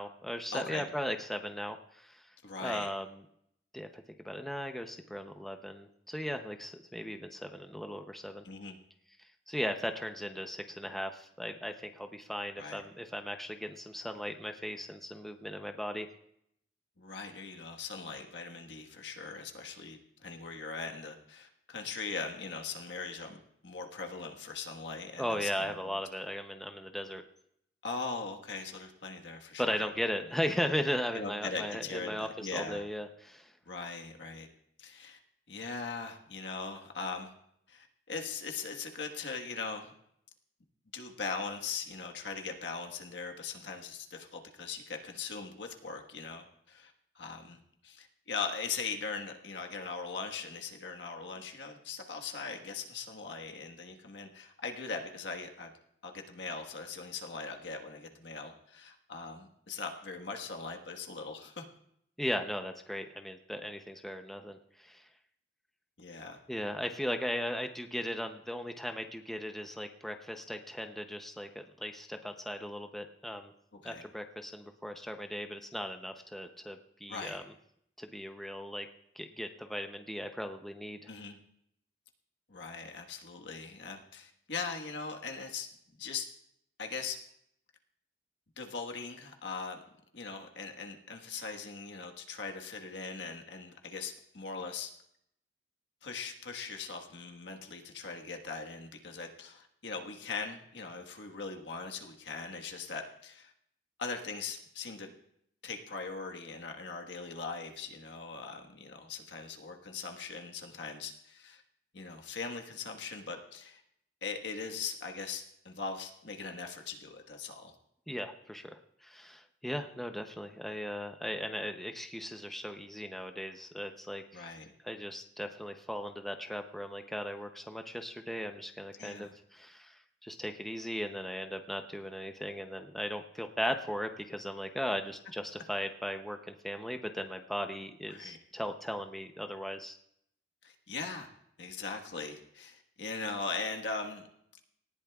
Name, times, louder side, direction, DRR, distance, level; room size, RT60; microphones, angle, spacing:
voice 1, 0.0-2.2 2.6-3.2 3.7-8.4 9.5-16.1 25.2-27.2 29.6-33.5 62.2-65.0 66.5-73.5 73.8-77.4 78.0-78.9 79.2-81.0 118.1-118.7 119.0-124.5 124.8-140.0, equal, ahead, 5 dB, 0.6 m, -37 dB
voice 2, 0.5-0.8 2.4-2.9 8.4-8.8 12.6-12.8 17.0-26.0 27.8-29.9 31.1-32.8 33.7-34.5 34.8-35.2 35.5-37.3 37.7-39.9 40.9-55.7 56.0-61.6 66.0-66.4 73.8-74.0 77.1-77.4 81.1-81.4 82.5-85.7 86.0-86.3 86.8-87.2 88.6-89.8 90.1-94.9 96.0-103.5 104.0-105.1 105.6-111.6 111.9-113.8 114.2-117.7 124.3-124.7 129.0-129.3 138.1-138.4 140.6-141.3 141.6-144.3, left 4 dB, 85° left, 3 dB, 1.4 m, -40 dB
19.0 x 14.0 x 2.4 m, 0.72 s
head